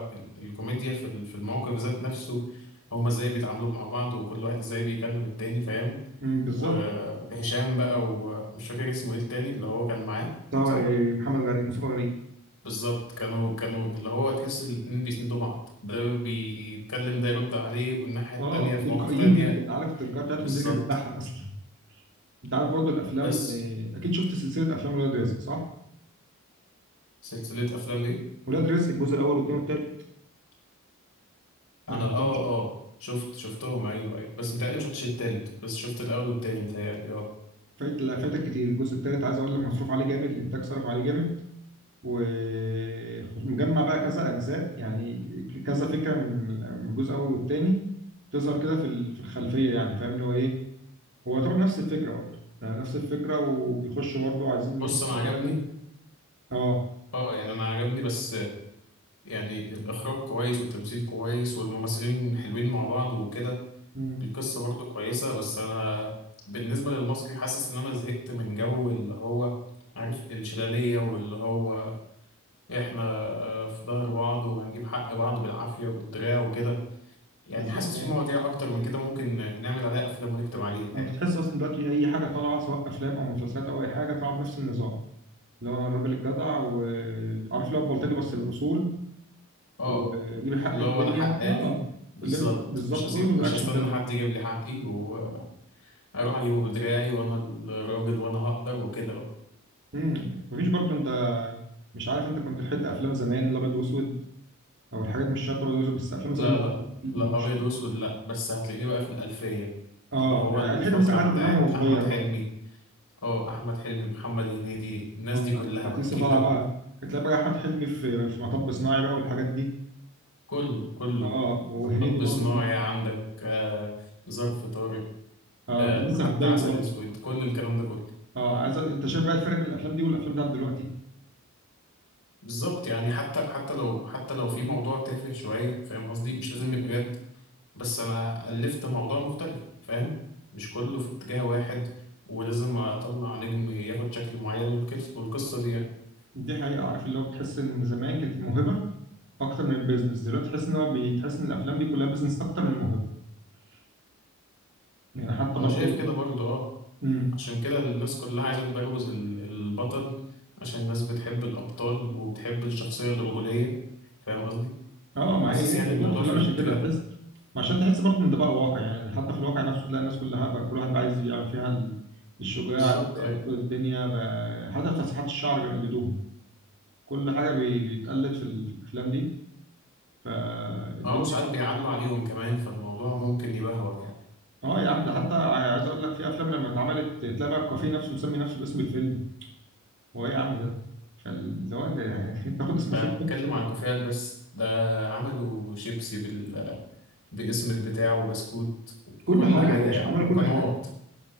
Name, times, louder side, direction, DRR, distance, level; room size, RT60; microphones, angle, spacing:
voice 1, 0.0-2.4 2.9-5.9 6.6-10.3 10.7-10.8 12.6-19.5 20.4-20.8 23.2-23.5 27.2-28.2 31.9-32.7 33.0-37.3 54.8-55.6 57.1-58.5 59.2-63.6 64.2-66.1 66.5-69.5 69.9-71.9 72.7-76.8 77.5-81.1 89.8-90.1 90.7-91.8 92.2-92.6 92.9-95.4 96.1-99.3 106.4-106.8 107.1-109.7 110.2-112.4 113.2-116.4 120.5-121.3 122.0-123.9 124.3-125.0 125.8-128.0 132.4-137.2 137.7-140.1 140.5-141.8 142.3-145.8 155.5-156.7 157.4-160.1 160.6-163.7 164.3-164.7 165.5-166.9 172.7-173.4 181.0-184.1 192.9-196.8 197.3-198.7 199.4-200.7, left 1 dB, 90° left, -1 dB, 5.5 m, -30 dB
voice 2, 6.2-6.8 10.5-12.1 18.4-21.5 22.4-25.7 28.5-29.9 31.9-32.4 37.8-41.4 42.0-47.8 48.3-50.6 51.2-52.3 52.6-55.5 56.5-56.8 63.9-64.3 77.6-78.1 80.9-85.0 85.6-89.0 89.9-91.8 92.2-93.9 99.9-101.6 101.9-104.2 104.9-106.7 107.0-107.5 110.1-112.2 115.3-116.7 117.0-119.7 121.2-122.6 125.7-126.8 128.3-130.9 136.5-136.8 146.3-148.8 149.4-153.0 155.1-156.0 157.0-157.3 165.1-167.0 167.5-171.9 172.4-176.1 177.1-179.3 180.2-181.5 184.6-189.2 190.1-190.7 191.2-193.6 199.3-200.6, right 1 dB, 55° right, 1 dB, 3.1 m, -27 dB
12.0 x 10.5 x 7.2 m, 0.74 s
head